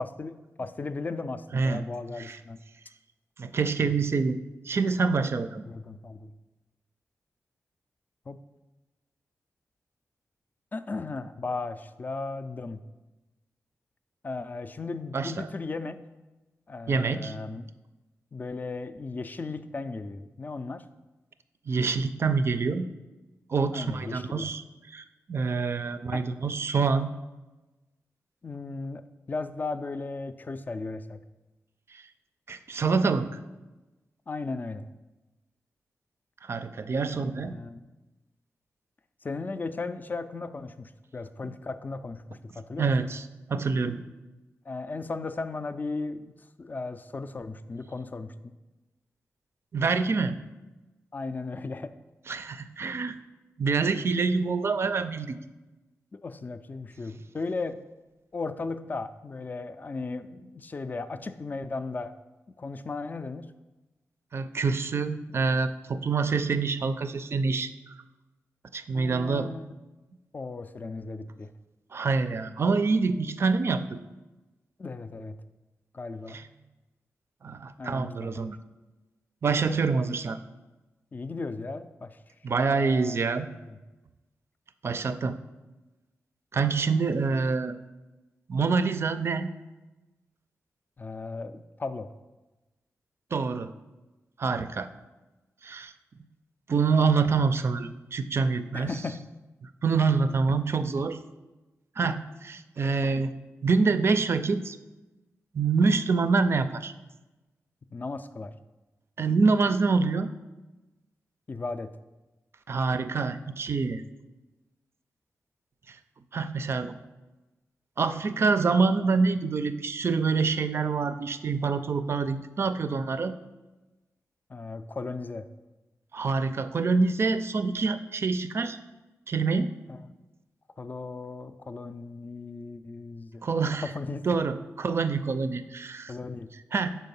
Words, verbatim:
Pastili, pastili bilirdim aslında ya, Boğaz ailesinden. Keşke bilseydin. Şimdi sen başla bakalım. Hop. Başladım. Ee, şimdi Başla. bir tür yemek. Ee, yemek. Böyle yeşillikten geliyor. Ne onlar? Yeşillikten mi geliyor? Ot, evet, maydanoz, e, maydanoz, soğan. Hmm, biraz daha böyle köysel, yöresel. Salatalık. Aynen öyle. Harika. Diğer soru ne? Ee, seninle geçen şey hakkında konuşmuştuk. Biraz politik hakkında konuşmuştuk, hatırlıyor musun? Evet, hatırlıyorum. Ee, en sonunda sen bana bir e, soru sormuştun, bir konu sormuştun. Vergi mi? Aynen öyle. Birazcık hile gibi oldu ama hemen bildik. Olsun, yapacak bir şey yok. Böyle ortalıkta, böyle hani şeyde, açık bir meydanda konuşmana ne denir? Kürsü, e, topluma sesleniş, halka sesleniş. Açık bir meydanda. O süremiz de bitti. Hayır ya. Ama iyiydik. İki tane mi yaptık? Evet evet. Galiba. Aa, tamamdır o zaman. Başlatıyorum hazırsan. İyi gidiyoruz ya. Baş... Bayağı iyiyiz ya. Başlattım. Kanki şimdi e, Mona Lisa ne? E, Pablo. Doğru. Harika. Bunu anlatamam sanırım. Türkçem yetmez. Bunu da anlatamam. Çok zor. Ha. E, günde beş vakit Müslümanlar ne yapar? Namaz kılar. E, namaz ne oluyor? İbadet. Harika. İki. Ha, mesela Afrika zamanında neydi, böyle bir sürü böyle şeyler vardı, işte imparatorluklar vardı. Ne yapıyordu onları? Ee, kolonize. Harika. Kolonize son iki şey çıkar kelimeyi. Kolo, kolonize. Kol Doğru. Koloni, koloni. Koloni. Ha.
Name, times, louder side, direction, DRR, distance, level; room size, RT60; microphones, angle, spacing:
voice 1, 0.0-2.6 3.8-4.0 5.7-6.3 8.3-8.4 10.7-12.8 14.2-16.0 16.7-17.7 18.3-20.9 23.7-24.5 26.1-26.2 28.4-31.2 34.3-34.9 37.1-37.8 39.2-42.9 44.7-48.5 51.1-51.9 56.2-57.8 58.3-62.1 62.6-63.5 68.9-69.7 70.3-71.5 74.8-75.4 75.9-76.4 77.8-78.4 81.1-82.2 82.7-83.4 83.7-83.8 91.0-92.1 98.7-99.3 107.9-108.5 111.5-111.9 124.5-125.5 129.9-130.0 130.8-133.4 133.8-134.3 136.1-136.5, left 3 dB, 35° left, 11 dB, 0.4 m, -36 dB
voice 2, 1.5-1.9 2.3-2.4 3.4-4.4 4.7-5.6 15.1-15.5 16.9-17.3 21.7-22.9 23.5-24.6 24.9-27.1 32.5-33.3 36.4-37.5 42.8-43.2 43.5-44.0 49.7-50.4 52.3-53.2 53.6-55.4 64.3-67.7 68.7-69.5 71.9-74.0 76.3-76.4 77.4-78.6 79.4-80.4 82.4-83.5 84.8-85.4 86.5-87.8 88.5-89.5 93.3-93.7 94.4-94.9 95.6-95.9 96.7-98.9 99.8-101.2 102.0-103.3 103.6-104.8 105.5-106.9 109.2-110.3 112.7-114.0 116.3-116.9 118.0-123.4 126.1-128.8 129.3-129.7 133.4-133.8 134.3-136.1 136.7-137.0, right 4 dB, 50° right, 11 dB, 0.4 m, -26 dB
5.7 x 4.5 x 5.4 m, 1.1 s
cardioid pair, 80°, 5 cm